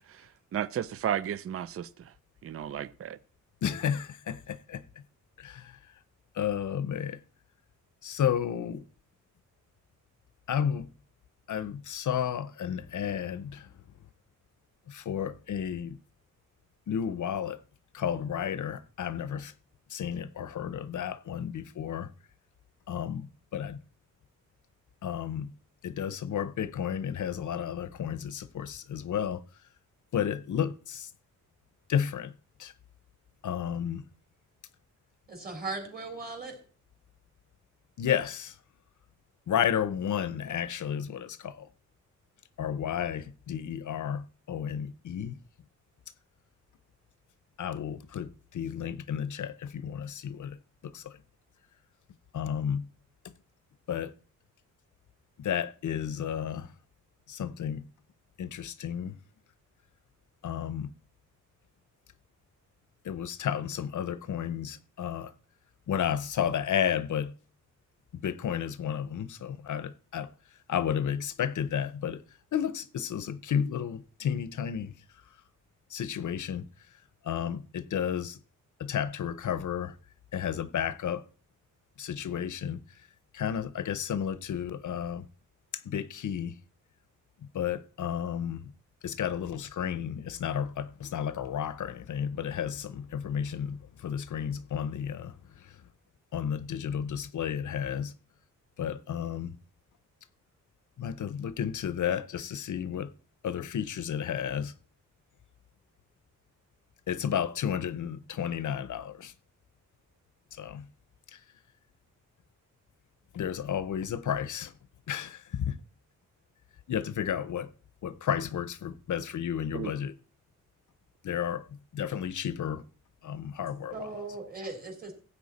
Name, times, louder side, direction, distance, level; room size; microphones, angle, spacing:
voice 1, 0.1-2.1 2.4-3.2 119.7-119.9, right 10 dB, 50° right, 0.5 m, -34 dB
voice 2, 3.6-4.8 5.4-5.7 6.3-7.2 8.0-8.8 10.5-10.9 11.5-13.7 14.9-16.0 16.9-17.6 17.9-19.5 19.9-22.1 22.9-23.8 25.0-25.5 25.8-29.4 30.1-31.1 31.9-32.3 32.6-32.7 33.4-34.0 38.0-38.5 39.5-41.7 42.6-45.4 47.6-50.6 50.8-51.2 52.3-52.9 53.9-54.1 55.4-56.7 57.3-57.8 58.4-59.2 60.4-60.9 63.0-65.3 65.9-67.3 68.2-70.3 70.7-72.2 72.5-74.9 75.9-76.7 77.2-78.4 78.8-79.9 80.3-81.2 82.0-82.8 83.3-85.3 85.8-86.6 87.5-88.7 89.0-95.3 96.3-98.1 98.8-99.5 101.0-103.1 103.4-104.7 107.1-109.3 110.6-110.9 113.3-114.7 115.1-115.8 116.9-117.7 118.0-120.1 121.2-121.7 121.9-122.8 123.2-124.1, left 8 dB, 75° left, 0.7 m, -32 dB
voice 3, 35.3-36.6 123.9-125.1, right 3 dB, 30° right, 3.6 m, -38 dB
15.5 x 8.4 x 4.1 m
wide cardioid pair, 135°, 31 cm